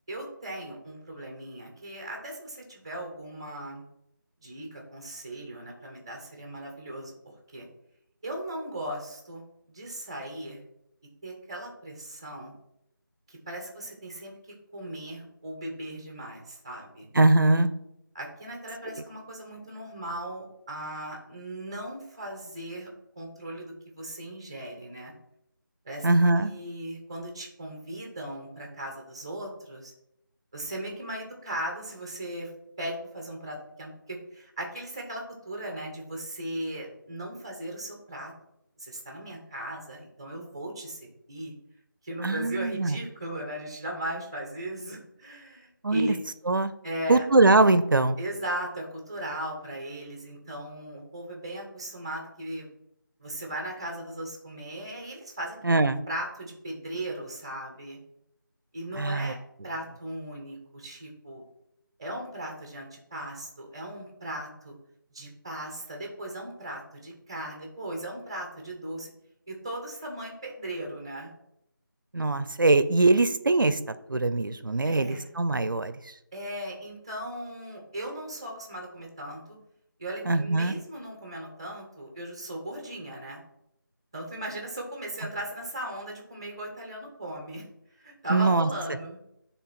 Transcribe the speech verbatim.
Eu tenho um probleminha que até se você tiver alguma dica, conselho, né, pra me dar seria maravilhoso, porque eu não gosto de sair e ter aquela pressão que parece que você tem sempre que comer ou beber demais, sabe. Aham. Aqui na Itália parece que é Sei. uma coisa muito normal, ah, não fazer controle do que você ingere, né. Parece Aham. que quando te convidam pra casa dos outros, você é meio que mal educado se você pede pra fazer um prato pequeno, porque aqui eles têm aquela cultura, né, de você não fazer o seu prato. Você está na minha casa, então eu vou te servir, que no Brasil é Ah. ridículo, né, a gente jamais faz isso. Olha E só, é, cultural então. exato, é cultural pra eles, então o povo é bem acostumado que você vai na casa dos outros comer e eles fazem aquele Hã. prato de pedreiro, sabe. E não Ah, é ok. prato único, tipo, é um prato de antipasto, é um prato de pasta, depois é um prato de carne, depois é um prato de doce, e todos tamanho pedreiro, né. Nossa, é, e eles têm a estatura mesmo, né, eles É. são maiores. É, então eu não sou acostumada a comer tanto, e olha que Aham. mesmo não comendo tanto, eu já sou gordinha, né. Então tu imagina se eu comesse se eu entrasse nessa onda de comer igual italiano come. Estava Nossa. rolando.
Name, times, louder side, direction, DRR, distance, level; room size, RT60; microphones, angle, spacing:
voice 1, 0.1-3.8 4.4-7.1 7.5-7.7 8.2-10.6 11.2-12.5 13.3-14.3 14.7-17.1 18.1-22.9 23.1-25.1 25.8-26.1 26.3-29.9 30.5-32.5 32.8-38.3 38.8-41.5 42.0-46.2 46.8-47.2 48.2-52.7 53.2-55.6 56.1-58.0 58.7-59.4 59.6-61.4 62.0-64.7 65.1-69.1 69.5-71.3 74.8-75.3 76.3-79.6 80.0-83.4 84.1-87.7 88.0-89.2, right 1 dB, 15° right, 1 dB, 0.9 m, -37 dB
voice 2, 17.1-17.7 18.9-19.0 26.0-26.5 42.2-43.0 45.8-46.1 46.5-46.7 47.1-48.2 55.6-56.0 59.0-59.3 72.1-73.8 74.1-76.0 80.3-80.8 88.3-88.7, right 2 dB, 70° right, 12 dB, 0.6 m, -22 dB
9.6 x 3.6 x 4.3 m, 0.81 s
figure-of-eight pair, 175°, 12 cm